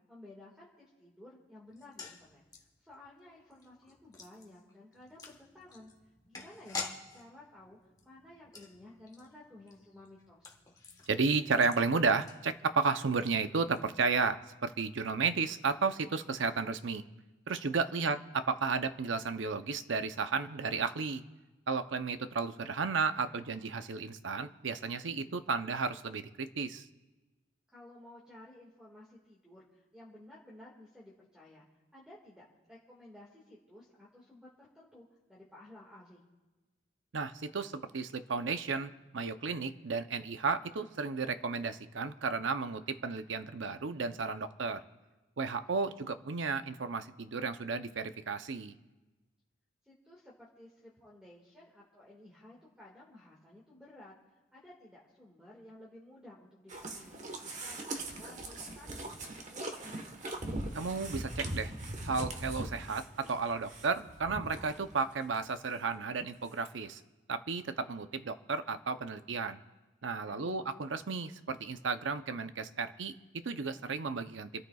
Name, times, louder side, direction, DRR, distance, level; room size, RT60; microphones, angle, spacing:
voice 1, 0.1-5.9 6.3-10.6 17.6-18.2 27.7-31.7 31.9-36.2 45.6-46.2 49.8-54.1 54.5-59.3 59.5-60.2 70.2-70.6, left 1 dB, 5° right, -5 dB, 1.8 m, -55 dB
sound 1, 1.7-12.9 13.2-13.3 13.6-13.8, left 4 dB, 20° left, 1.3 m, -48 dB
voice 2, 11.1-17.0 17.5-21.2 21.7-26.8 37.1-44.8 45.4-48.8 60.7-61.7 62.0-67.0 67.3-69.6 70.0-73.1 73.4-74.5, right 4 dB, 70° right, 10 dB, 0.6 m, -33 dB
sound 2, 56.7-65.0 65.3-65.4 65.9-66.0 66.2-66.3, right 1 dB, 35° right, 1.2 m, -41 dB
29.5 x 13.5 x 2.3 m, 1.2 s
head